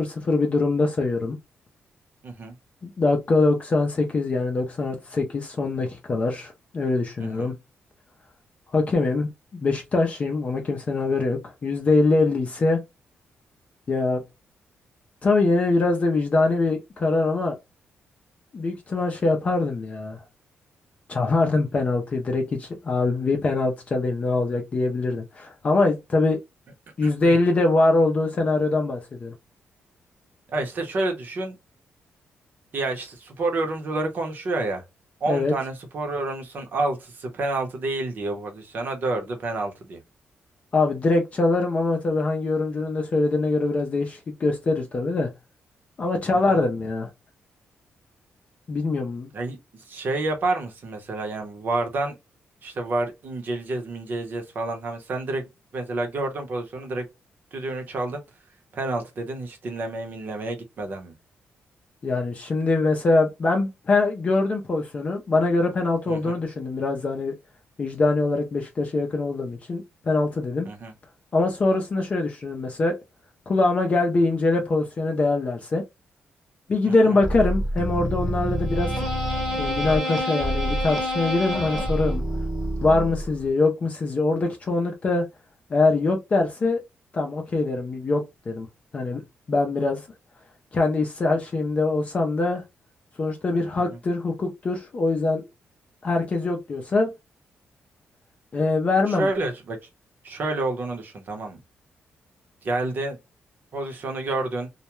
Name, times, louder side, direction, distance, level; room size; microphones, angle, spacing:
voice 1, 0.0-1.4 2.8-7.5 8.7-12.8 13.9-14.2 15.2-17.6 18.5-20.2 21.1-26.4 27.0-29.3 35.3-35.5 40.7-45.3 46.0-47.1 48.7-49.3 62.0-67.3 67.8-70.7 71.3-73.0 73.5-75.8 76.7-79.1 79.5-82.2 82.8-85.3 85.7-86.8 87.1-88.7 88.9-89.2 89.5-90.1 90.7-92.6 93.2-95.4 96.0-97.1 98.5-99.3, left 3 dB, 30° left, 0.5 m, -23 dB
voice 2, 2.2-2.5 7.2-7.5 27.0-27.4 30.5-31.6 32.7-34.8 35.2-40.0 46.3-46.6 49.3-49.6 49.9-52.1 52.6-55.4 55.7-57.1 57.5-58.2 58.7-61.1 66.1-66.4 70.7-70.9 76.9-77.2 93.9-94.0 99.1-99.8 100.2-101.6 102.6-103.2 103.7-104.7, right 2 dB, 45° right, 0.8 m, -29 dB
sound 1, 77.2-83.5, equal, ahead, 0.9 m, -27 dB
2.3 x 2.1 x 2.9 m
wide cardioid pair, 145°, 4 cm